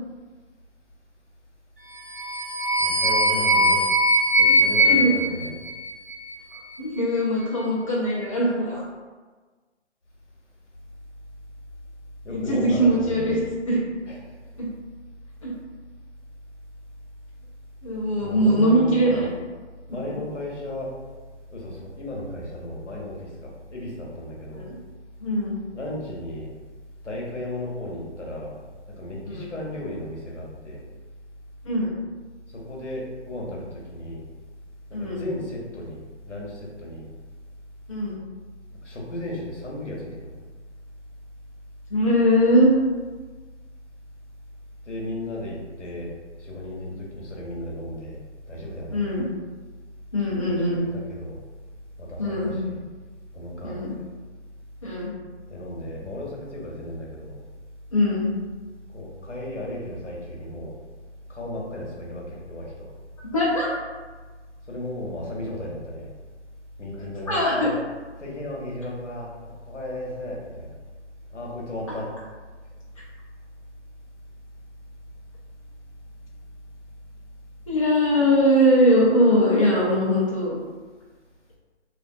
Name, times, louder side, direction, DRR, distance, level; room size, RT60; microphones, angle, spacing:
sound 1, 2.0-6.3, equal, 45° right, 1.1 m, -21 dB
voice 1, 2.8-3.8 4.3-5.5 12.2-13.4 14.1-14.2 18.1-19.3 19.9-20.9 21.5-24.7 25.7-26.5 27.0-28.5 29.0-30.8 32.5-34.3 35.0-37.1 38.8-40.4 44.9-46.1 46.4-48.2 48.5-49.2 50.2-51.4 52.0-52.8 53.3-54.0 55.5-57.4 58.9-60.7 61.3-62.9 64.7-66.1 66.8-67.7 68.2-69.3 69.7-70.7 71.3-72.1, left 1 dB, 90° left, -3 dB, 0.8 m, -34 dB
voice 2, 4.8-5.1 6.8-8.8 12.3-13.4 13.7-13.8 14.6-14.7 15.4-15.5 17.8-19.3 19.9-20.2 24.5-24.8 25.2-25.6 29.3-29.5 31.6-31.9 34.9-35.2 37.9-38.2 41.9-42.7 48.9-49.2 50.1-50.8 52.2-52.6 53.6-53.9 54.8-55.1 57.9-58.3 63.3-63.7 67.3-67.7 77.7-80.6, equal, 30° left, -6 dB, 0.4 m, -21 dB
2.5 x 2.4 x 2.3 m, 1.3 s
figure-of-eight pair, 145°, 35 cm